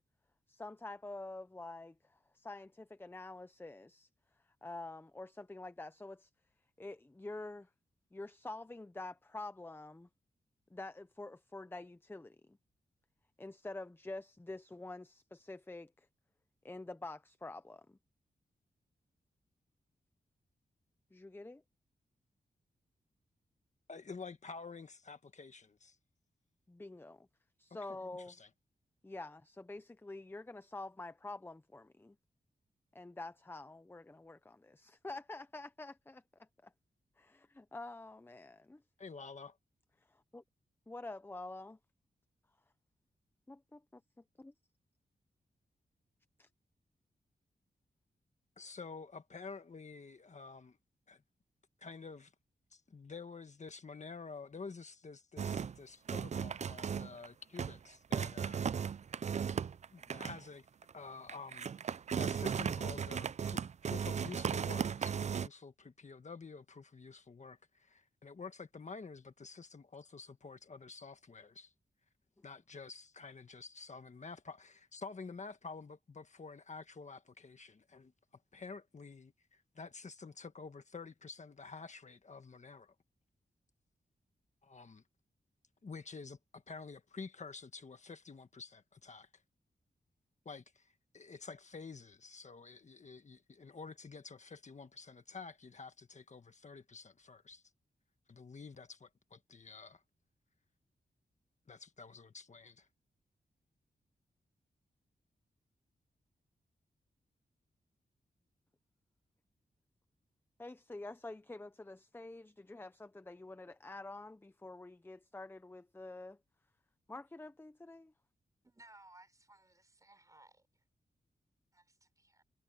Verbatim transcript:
some type of like scientific analysis, um, or something like that. So it's, it, you're, you're solving that problem that for, for that utility instead of just this one specific in the box problem. Did you get it? Uh, like powering applications. Bingo. So, okay, interesting. Yeah, so basically you're going to solve my problem for me. And that's how we're going to work on this. Oh, man. Hey, Lala. What up, Lala? So apparently, um, kind of, there was this Monero, there was this this this, this protocol called uh, Qubits that has a uh, um called uh, useful P O W, a proof of useful work, and it works like the miners, but the system also supports other softwares, not just kind of just solving math pro- solving the math problem, but but for an actual application. And apparently, that system took over thirty percent of the hash rate of Monero, um, which is a, apparently a precursor to a fifty-one percent attack. Like, it's like phases. So it, it, it, in order to get to a fifty-one percent attack, you'd have to take over thirty percent first. I believe that's what, what the, uh, that's that was explained. Hey, C, I saw you came up to the stage. Did you have something that you wanted to add on before we get started with the market update today? No, I just wanted to say hi. Nice to be here.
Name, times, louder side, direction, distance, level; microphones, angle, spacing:
voice 1, 0.5-4.1 4.6-6.3 6.8-7.7 8.1-10.1 10.7-12.6 13.4-16.1 16.6-18.0 21.1-21.6 26.7-27.3 27.6-28.3 29.0-32.2 32.9-36.7 37.2-38.8 40.1-40.4 40.9-41.8 43.5-44.0 110.6-116.4 117.1-118.1, left 2 dB, 15° left, 0.7 m, -47 dB
voice 2, 23.9-26.0 27.9-28.0 28.3-28.5 39.0-39.6 48.6-50.8 51.1-51.2 51.8-52.3 52.7-58.9 59.9-60.7 60.9-61.7 62.2-71.7 72.4-82.9 84.6-85.0 85.8-89.4 90.4-97.6 98.3-100.0 101.7-102.9, left 4 dB, 45° left, 1.5 m, -50 dB
sound 1, 55.4-55.8 56.1-57.3 57.6-57.8 58.1-60.4 60.8-60.9 61.3-65.5, right 7 dB, 45° right, 0.4 m, -36 dB
voice 3, 118.6-120.6 121.7-122.4, right 2 dB, 20° right, 3.9 m, -61 dB
wide cardioid pair, 95°, 17 cm